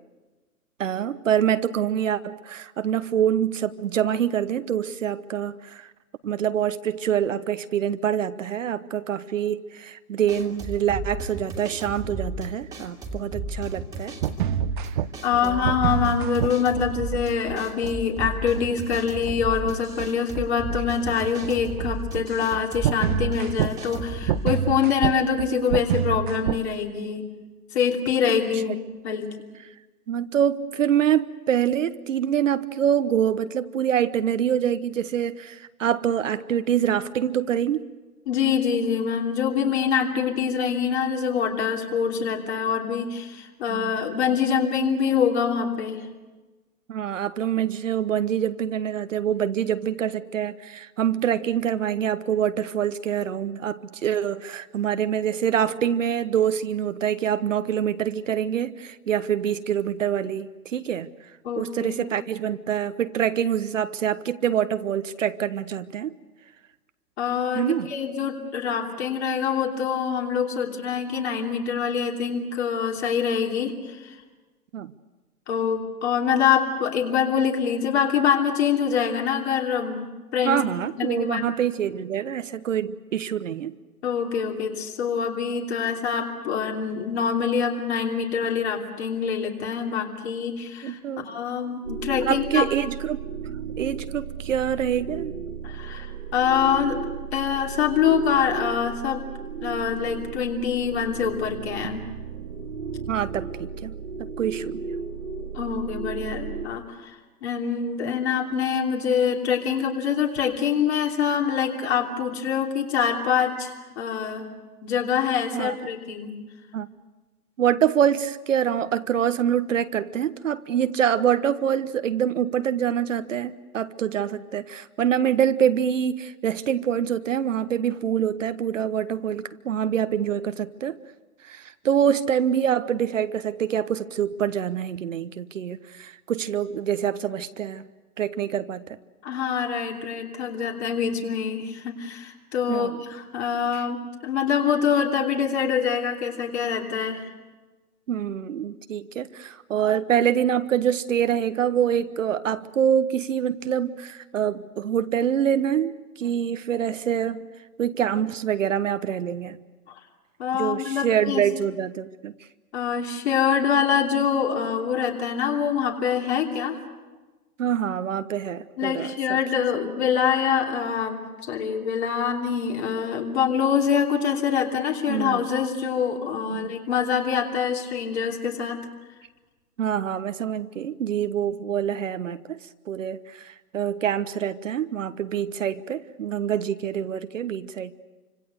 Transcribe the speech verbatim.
अ, पर मैं तो कहूँगी आप अपना फ़ोन सब जमा ही कर दें, तो उससे आपका मतलब और स्पिरिचुअल आपका एक्सपीरियंस बढ़ जाता है, आपका काफ़ी ब्रेन रिलैक्स हो जाता है, शांत हो जाता है, अ, बहुत अच्छा लगता है। अ, हाँ, हाँ मैम ज़रूर मतलब जैसे अभी एक्टिविटीज़ कर ली और वो सब कर लिया उसके बाद तो मैं चाह रही हूँ कि एक हफ़्ते थोड़ा ऐसे शांति मिल जाए, तो कोई फ़ोन देने में तो किसी को भी ऐसी प्रॉब्लम नहीं रहेगी, सेफ्टी रहेगी अच्छा। बल्कि। हाँ, तो फिर मैं पहले तीन दिन आपको गो मतलब पूरी आइटिनरी हो जाएगी, जैसे आप एक्टिविटीज़ राफ्टिंग तो करेंगी? जी, जी, जी मैम, जो भी मेन एक्टिविटीज़ रहेंगी ना जैसे वाटर स्पोर्ट्स रहता है और भी अ, बंजी जंपिंग भी होगा वहाँ पे। हाँ, आप लोग में जैसे वो बंजी जंपिंग करना चाहते हैं, वो बंजी जंपिंग कर सकते हैं। हम ट्रैकिंग करवाएँगे आपको वाटरफॉल्स के अराउंड। आप ज हमारे में जैसे राफ्टिंग में दो सीन होता है कि आप नौ किलोमीटर की करेंगे या फिर बीस किलोमीटर वाली, ठीक है? उस ओके। तरह से पैकेज बनता है, फिर ट्रैकिंग उस हिसाब से आप कितने वाटरफॉल्स ट्रैक करना चाहते हैं, अ, है ना? देखिए जो राफ्टिंग रहेगा वो तो हम लोग सोच रहे हैं कि नाइन मीटर वाली आई थिंक सही रहेगी। हाँ। तो और मतलब आप एक बार वो लिख लीजिए बाकी बाद में चेंज हो जाएगा ना अगर हाँ, फ्रेंड्स हाँ, करने वो के बाद। वहाँ पे ही चेंज हो जाएगा, ऐसा कोई इश्यू नहीं है। ओके ओके सो अभी तो ऐसा आप नॉर्मली आप नाइन मीटर वाली राफ्टिंग ले लेते हैं बाकी तो ट्रैकिंग आपके का। एज ग्रुप एज ग्रुप क्या रहेगा? अ, अ, सब लोग आ, अ, सब लाइक ट्वेंटी वन से ऊपर के हैं। हाँ, तब ठीक है, तब कोई इश्यू नहीं है। ओके बढ़िया। एंड देन आपने मुझे ट्रैकिंग का पूछा तो ट्रैकिंग में ऐसा लाइक आप पूछ रहे हो कि चार पांच अ, जगह है ऐसा हाँ, ट्रैकिंग। हाँ। वाटरफॉल्स के अराउंड अक्रॉस हम लोग ट्रैक करते हैं, तो आप ये चा वाटरफॉल्स एकदम ऊपर तक जाना चाहते हैं, आप तो जा सकते हैं। वरना मिडल पे भी रेस्टिंग पॉइंट्स होते हैं, वहाँ पे भी पूल होता है पूरा वाटरफॉल का, वहाँ भी आप एंजॉय कर सकते हैं। तो वो उस टाइम भी आप डिसाइड कर सकते हैं कि आपको सबसे ऊपर जाना है कि नहीं, क्योंकि कुछ लोग जैसे आप समझते हैं ट्रैक नहीं कर पाते। हाँ राइट राइट थक जाते हैं बीच में ही तो हाँ, अ, मतलब वो तो तभी डिसाइड हो जाएगा कैसा क्या रहता है। हम्म, ठीक है। और पहले दिन आपका जो स्टे रहेगा वो एक अ, आपको किसी मतलब होटल लेना है कि फिर ऐसे कोई कैंप्स वगैरह में आप रह लेंगे, अ, जो मतलब शेयर्ड बेड्स हो जाते हैं उसमें। शेयर्ड वाला जो अ, वो रहता है ना वो वहाँ पे है क्या। हाँ, हाँ, वहाँ पे है लाइक पूरा सब शेयर्ड चीज़। विला या सॉरी विला नहीं बंगलोज या कुछ ऐसे रहता है ना शेयर्ड हम्म, हाउसेस जो लाइक मजा भी आता है स्ट्रेंजर्स के साथ। हाँ, हाँ, मैं समझ गई जी, वो वो वाला है हमारे पास पूरे कैंप्स रहते हैं वहाँ पे बीच साइड पे, गंगा जी के रिवर के बीच साइड।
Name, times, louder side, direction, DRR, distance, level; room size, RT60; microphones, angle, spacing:
voice 1, 0.8-5.9 6.2-14.2 15.4-15.7 30.1-37.9 43.7-44.0 46.9-61.1 61.6-66.1 67.5-67.9 74.7-74.9 80.4-83.7 90.8-91.3 92.3-93.2 93.8-95.3 103.1-103.9 104.4-104.8 115.5-115.8 116.7-116.9 117.6-131.0 131.4-137.9 138.2-139.0 142.7-143.0 143.7-143.8 148.1-157.4 157.8-159.6 160.5-162.3 167.6-169.4 175.1-175.4 176.5-176.7 179.8-182.6 182.9-187.9, right 9 dB, 55° right, 12 dB, 1.1 m, -25 dB
sound 1, 10.2-24.5, right 2 dB, 10° right, 2.3 m, -34 dB
sound 2, 13.9-26.7, right 10 dB, 35° right, 0.7 m, -27 dB
voice 2, 15.2-27.3 27.7-29.3 38.3-46.1 61.4-61.9 67.2-74.2 75.5-80.6 81.0-81.4 84.0-91.0 91.2-92.7 95.6-97.0 97.3-99.2 99.6-102.0 105.5-114.5 114.8-116.3 139.2-147.3 160.4-161.4 162.7-166.8 168.8-171.2 171.5-178.8, left 7 dB, 45° left, 1 dB, 3.1 m, -25 dB
sound 3, 91.8-106.7, right 5 dB, 75° right, 2.7 m, -35 dB
30.0 x 25.5 x 6.6 m, 1.2 s
figure-of-eight pair, 130°, 46 cm